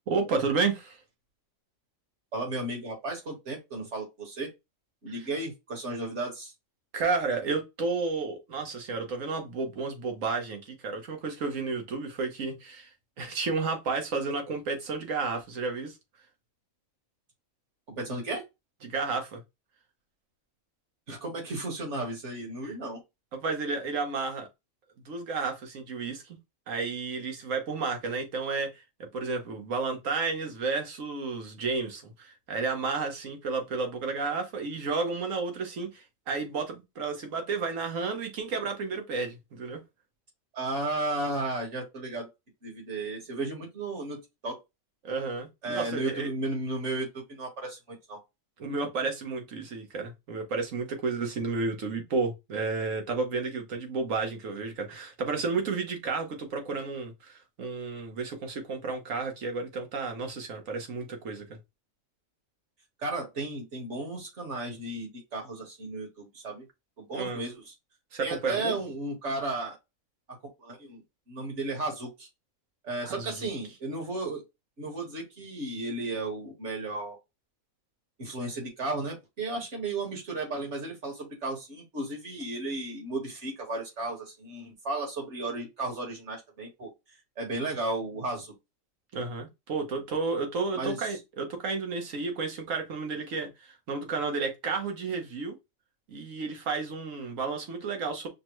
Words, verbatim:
Opa, tudo bem? Fala, meu amigo. Rapaz, quanto tempo que eu não falo com você? Me diga aí, quais são as novidades? Cara, eu tô. Nossa senhora, eu tô vendo uma bo... umas bobagens aqui, cara. A última coisa que eu vi no YouTube foi que tinha um rapaz fazendo uma competição de garrafa. Você já viu isso? Competição de quê? De garrafa. Como é que funcionava isso aí? Não vi, não. Rapaz, ele, ele amarra duas garrafas assim de whisky. Aí ele se vai por marca, né? Então é, é, por exemplo, Ballantines versus Jameson. Aí ele amarra assim pela, pela boca da garrafa e joga uma na outra assim. Aí bota pra ela se bater, vai narrando e quem quebrar primeiro perde, entendeu? Ah, já tô ligado que tipo de vídeo é esse. Eu vejo muito no, no TikTok. Aham. É, Nossa, no YouTube, no, no meu YouTube não aparece muito, não. o meu aparece muito isso aí, cara. O meu aparece muita coisa assim no meu YouTube. E, pô, é, tava vendo aqui o tanto de bobagem que eu vejo, cara. Tá aparecendo muito vídeo de carro que eu tô procurando um, um. Ver se eu consigo comprar um carro aqui agora. Então tá. Nossa senhora, parece muita coisa, cara. Cara, tem, tem bons canais de, de carros assim no YouTube, sabe? Bons Ah, mesmos. você Tem acompanha até algum? um, um cara acompanha, o nome dele é Hazuki. É, só que assim, Hazuki. eu não vou, não vou dizer que ele é o melhor influência de carro, né? Porque eu acho que é meio uma mistureba ali, mas ele fala sobre carro sim, inclusive ele modifica vários carros assim, fala sobre ori- carros originais também, pô, é bem legal o Hazuki. Aham. Pô, tô, tô, eu tô, eu tô, cai, Mas eu tô caindo nesse aí. Eu conheci um cara que o nome dele que é, o nome do canal dele é Carro de Review e ele faz um balanço muito legal so-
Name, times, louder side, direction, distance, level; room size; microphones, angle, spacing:
voice 1, 0.1-1.0 5.1-5.3 6.9-12.9 13.2-16.0 18.8-19.4 22.6-22.7 23.3-24.5 25.0-26.4 26.7-28.8 29.1-39.8 45.0-46.3 48.6-61.4 67.1-67.4 68.1-68.8 73.0-73.5 89.1-95.5 96.1-98.3, right 4 dB, 75° right, 1.4 m, -32 dB
voice 2, 2.3-4.5 5.0-6.5 17.9-18.4 21.1-23.0 40.5-42.3 42.6-44.6 45.6-48.2 63.0-66.7 67.0-67.7 68.2-69.8 70.3-71.0 71.3-72.3 72.8-74.4 74.8-77.2 78.2-86.9 87.4-88.5 90.8-91.1, right 2 dB, 60° right, 1.9 m, -34 dB
5.8 x 2.1 x 3.1 m
omnidirectional pair, 1.4 m